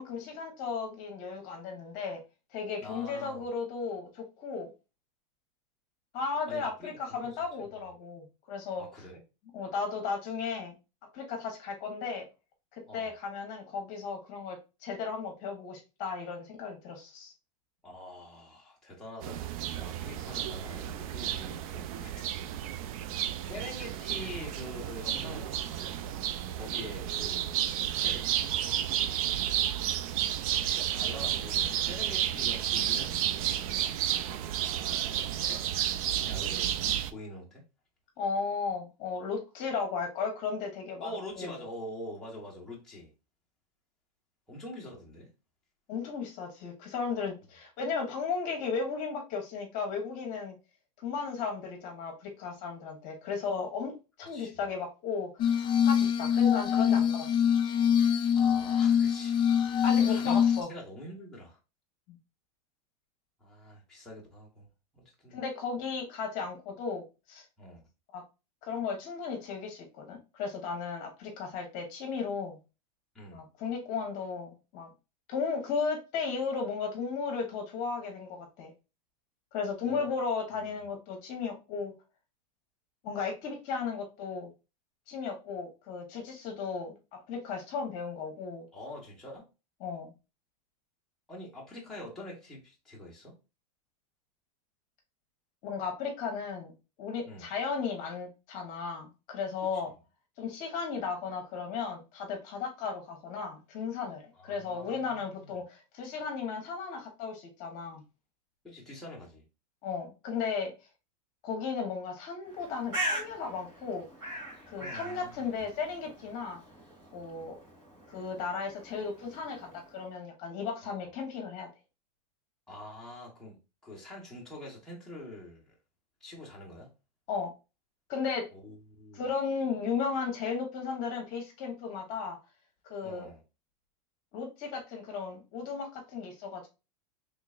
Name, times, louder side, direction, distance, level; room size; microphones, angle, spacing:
voice 1, 0.0-2.2 2.5-4.7 6.1-8.8 9.5-10.8 11.0-12.3 12.7-17.3 38.2-41.1 41.4-41.6 45.9-50.5 51.0-57.9 59.8-60.7 65.3-67.4 68.1-68.2 68.6-72.6 73.3-74.9 75.3-78.7 79.5-81.9 83.0-84.5 85.1-88.6 89.8-90.1 95.6-96.7 97.0-99.9 100.4-108.0 109.8-110.7 111.4-114.1 114.7-116.6 117.1-117.6 118.1-121.7 127.3-127.5 128.1-128.5 129.1-132.4 132.9-133.3 134.3-136.7, left 5 dB, 40° left, 1.1 m, -35 dB
voice 2, 2.8-3.4 6.5-7.3 7.6-7.8 8.8-9.2 12.9-13.1 17.8-22.7 23.4-26.0 26.5-28.3 30.6-33.2 33.6-34.0 35.4-35.7 36.2-37.6 41.0-43.1 44.5-45.3 54.2-54.5 58.3-60.4 60.7-61.6 63.4-64.7 64.9-65.4 67.6-67.9 73.1-73.4 79.8-80.1 80.6-80.7 88.7-89.4 91.3-93.3 97.3-97.5 99.7-99.8 104.4-105.5 108.6-109.4 114.7-115.4 120.8-121.1 122.7-123.6 123.8-125.7 126.2-126.9 128.5-129.3 133.0-133.4, left 1 dB, ahead, 1.3 m, -45 dB
sound 1, 19.2-37.1, right 11 dB, 60° right, 0.5 m, -31 dB
Glass, 55.4-60.6, left 8 dB, 25° left, 0.4 m, -24 dB
Bird, 112.5-120.1, right 1 dB, 25° right, 2.2 m, -41 dB
3.8 x 3.3 x 2.4 m
supercardioid pair, 145°, 20 cm